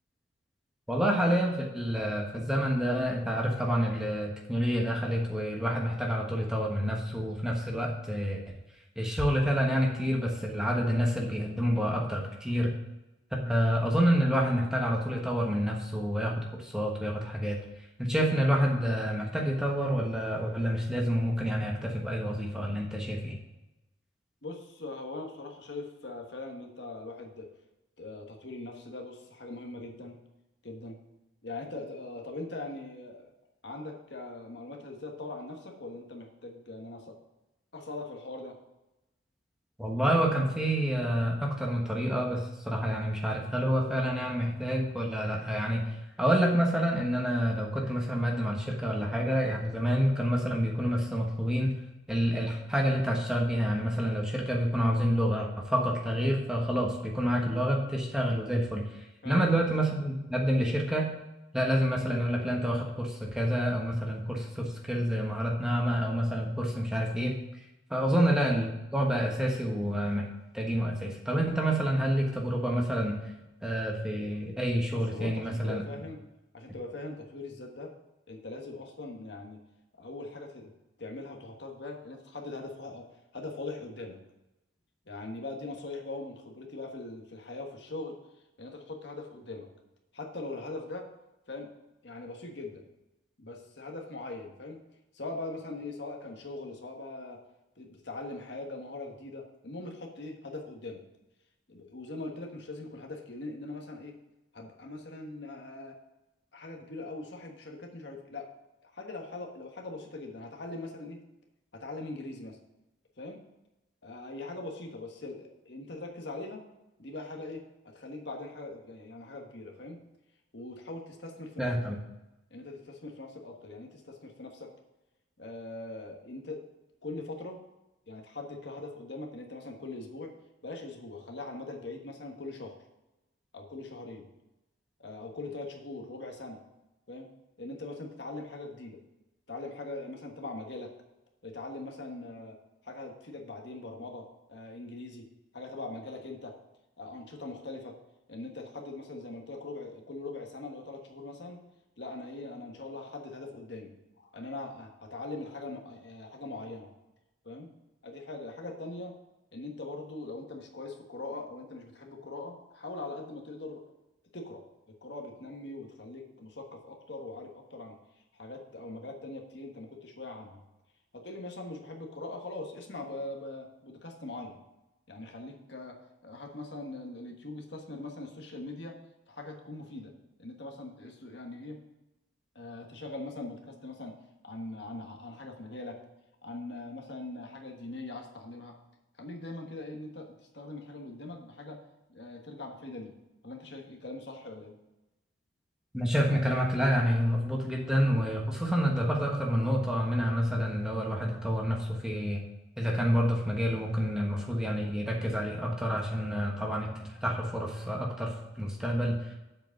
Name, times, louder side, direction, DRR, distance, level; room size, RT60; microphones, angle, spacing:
voice 1, 0.9-8.4 9.0-12.7 13.3-17.6 18.0-23.4 39.8-51.7 52.1-61.1 61.5-67.3 67.9-70.3 70.5-73.2 73.6-75.8 121.6-122.0 195.9-202.4 202.8-209.3, equal, 5° right, -1 dB, 1.3 m, -28 dB
voice 2, 24.4-27.5 28.0-30.2 30.6-31.0 31.4-33.3 33.6-37.2 37.7-38.6 59.2-59.6 68.0-68.2 74.9-76.2 76.5-77.9 78.3-79.6 79.9-80.7 81.0-83.1 83.3-84.2 85.1-88.2 88.6-89.7 90.1-91.1 91.5-91.7 92.0-92.8 93.4-94.8 95.1-97.4 97.7-101.0 101.7-104.2 104.5-106.0 106.5-108.5 108.8-111.2 111.7-112.6 113.2-113.4 114.0-116.6 117.0-120.0 120.5-121.7 122.5-124.7 125.4-126.6 127.0-127.6 128.1-130.3 130.6-132.8 133.5-134.3 135.0-136.6 137.1-137.3 137.6-139.0 139.5-140.9 141.4-142.6 142.8-145.3 145.5-146.5 147.0-148.0 148.3-151.6 152.0-156.9 157.4-157.7 158.0-159.1 159.5-163.9 164.3-164.6 164.9-167.9 168.3-170.6 171.1-174.6 175.1-179.0 179.3-180.1 180.4-181.8 182.5-186.0 186.4-188.8 189.2-191.8 192.1-193.2 193.4-194.8, left 2 dB, 60° left, 2 dB, 1.4 m, -41 dB
7.8 x 5.0 x 6.5 m, 0.95 s
head